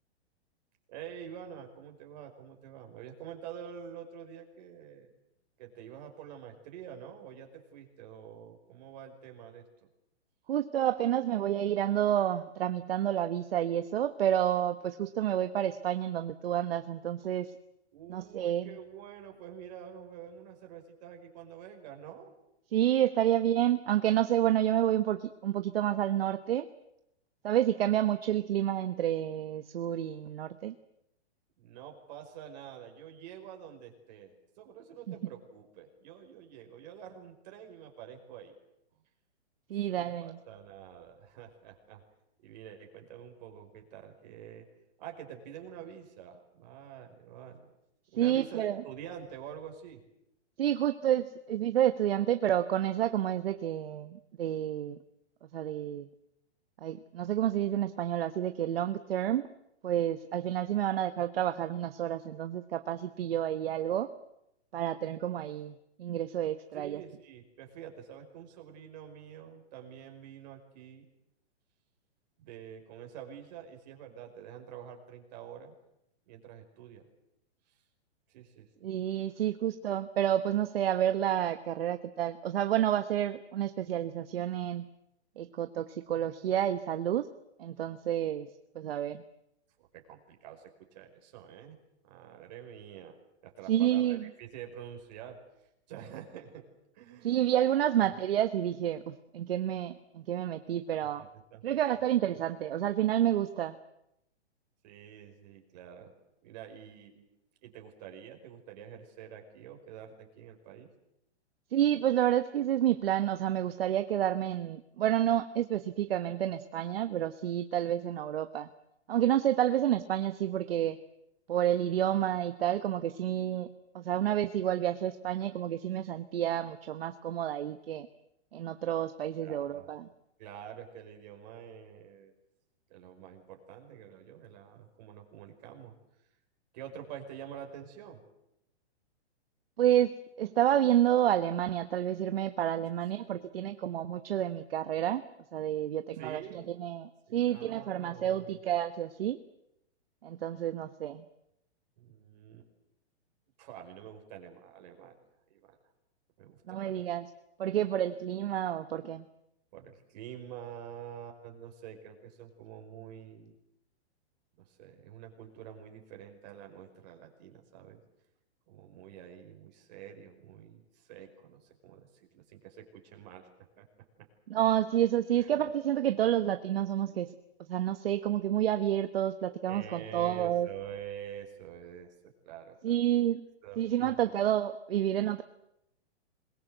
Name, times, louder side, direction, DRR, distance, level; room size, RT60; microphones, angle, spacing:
voice 1, 0.9-5.1 5.6-9.7 17.9-22.3 31.6-38.6 39.9-42.0 42.4-44.7 45.0-47.7 48.1-50.0 66.7-71.1 72.4-75.8 76.3-77.1 77.7-77.8 78.3-78.7 89.8-91.8 92.0-93.2 93.4-95.4 95.9-96.7 96.9-97.4 101.2-102.0 104.8-106.1 106.4-107.3 107.6-110.9 129.4-129.9 130.4-132.3 132.9-136.0 136.7-138.2 146.1-146.7 147.3-148.5 152.0-152.7 153.6-155.2 155.5-155.8 156.4-157.1 159.7-163.5 164.6-168.0 168.7-173.9 174.2-174.3 175.3-175.6 179.7-183.0 183.6-184.2, right 9 dB, 40° right, 3 dB, 5.2 m, -47 dB
voice 2, 10.5-17.5 18.1-18.7 22.7-26.7 27.4-30.7 35.1-35.2 39.7-40.4 48.2-48.8 50.6-55.0 55.5-56.1 56.8-59.5 59.8-64.1 64.7-65.7 66.0-67.0 78.8-84.9 85.4-87.3 87.6-88.5 88.7-89.2 93.7-94.3 97.2-101.3 101.6-103.8 111.7-118.7 119.1-121.0 121.5-123.7 123.9-128.1 128.5-130.1 139.8-145.2 145.5-149.4 150.2-151.2 156.7-157.3 157.6-159.2 174.5-177.3 177.7-180.7 182.8-183.4 183.8-185.4, right 11 dB, 60° right, 9 dB, 1.3 m, -29 dB
27.0 x 22.0 x 8.0 m, 0.82 s
hypercardioid pair, 160°, 34 cm